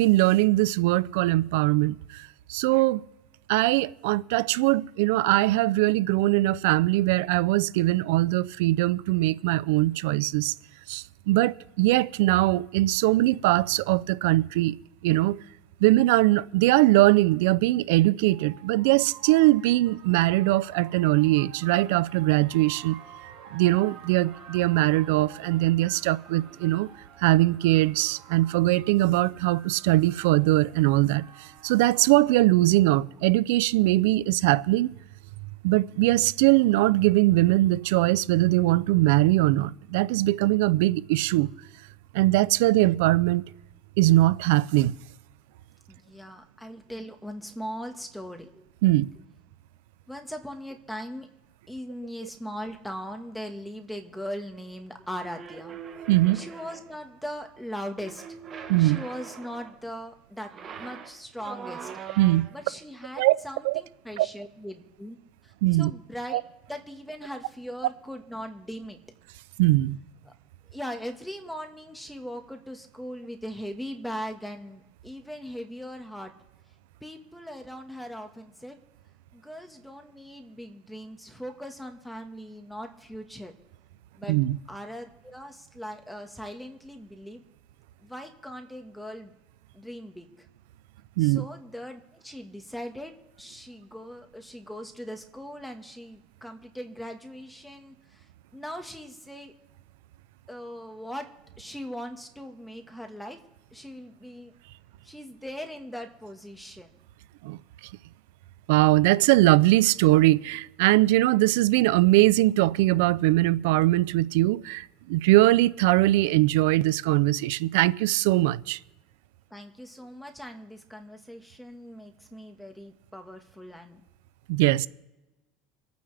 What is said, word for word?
been learning this word called empowerment. So I, on touchwood, you know, I have really grown in a family where I was given all the freedom to make my own choices. But yet now, in so many parts of the country, you know, women are no, they are learning, they are being educated, but they are still being married off at an early age, right after graduation. You know, they are they are married off, and then they are stuck with, you know, having kids and forgetting about how to study further and all that. So that's what we are losing out. Education maybe is happening, but we are still not giving women the choice whether they want to marry or not. That is becoming a big issue, and that's where the empowerment is not happening. Yeah, I will tell one small story. Hmm. Once upon a time, in a small town, there lived a girl named Aradhya. She Mm-hmm. was not the loudest, she was not the that much strongest, Hmm. but she had something special within, so Hmm. bright that even her fear could not dim it. Hmm. Yeah, every morning she walked to school with a heavy bag and even heavier heart. People around her often said, girls don't need big dreams, focus on family, not future. But Hmm. Aradhya sli- uh, silently believed, why can't a girl dream big? Hmm. So that day she decided she go she goes to the school and she completed graduation. Now she say uh, what she wants to make her life. She will be she's there in that position. Okay. Wow, that's a lovely story. And you know, this has been amazing talking about women empowerment with you. Really thoroughly enjoyed this conversation. Thank you so much. Thank you so much, and this conversation makes me very powerful and Yes.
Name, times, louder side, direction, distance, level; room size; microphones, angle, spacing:
voice 1, 0.0-3.0 3.5-10.5 10.9-14.7 15.0-15.4 15.8-23.0 23.5-26.9 27.2-34.9 35.6-41.5 42.1-43.4 44.0-44.9 48.8-49.1 56.1-56.4 58.7-59.0 62.2-62.5 63.2-63.4 63.6-63.8 64.2-64.3 65.6-65.9 66.3-66.4 69.6-70.0 84.3-84.6 91.2-91.4 107.4-107.6 108.7-118.8 124.5-124.9, right 18 dB, 80° right, 0.4 m, -21 dB
sound 1, 17.6-33.2, right 8 dB, 55° right, 2.3 m, -49 dB
voice 2, 45.9-48.6 50.1-51.3 51.7-55.8 56.3-58.4 58.8-60.5 60.8-61.9 62.5-65.2 65.4-66.4 66.7-69.0 70.3-70.4 70.7-76.3 77.0-78.8 79.3-83.5 84.2-84.3 84.7-87.4 88.0-89.3 89.7-90.5 91.2-98.3 98.5-99.5 100.5-101.3 101.6-103.4 103.7-104.5 105.0-106.9 119.5-124.0, equal, ahead, 1.5 m, -39 dB
sound 2, 55.2-57.0 58.0-59.8 60.4-62.7, right 7 dB, 35° right, 1.3 m, -42 dB
27.0 x 9.2 x 3.4 m
supercardioid pair, 125°, 0 cm